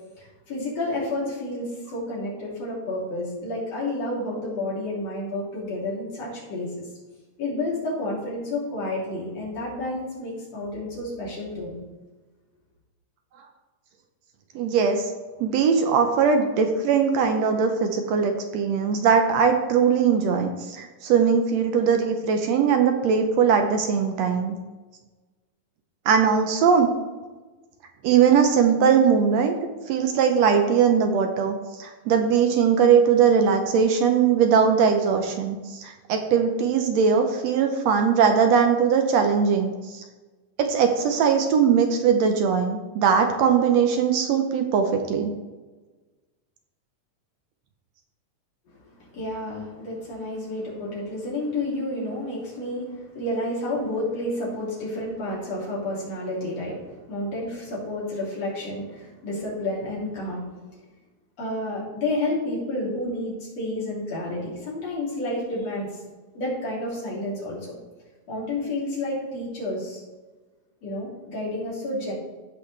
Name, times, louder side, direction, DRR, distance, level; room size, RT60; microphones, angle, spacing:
voice 1, 0.2-6.7 7.4-11.8 48.7-56.8 57.1-60.5 61.4-65.9 66.3-67.8 68.3-70.0 70.8-72.1, left 1 dB, 55° left, -6 dB, 4.2 m, -30 dB
voice 2, 14.6-15.1 15.4-24.6 26.1-26.9 28.0-29.5 29.9-31.5 31.8-39.8 40.6-45.3, right 6 dB, 70° right, 5 dB, 1.8 m, -20 dB
15.5 x 5.5 x 3.3 m, 1.3 s
omnidirectional pair, 3.6 m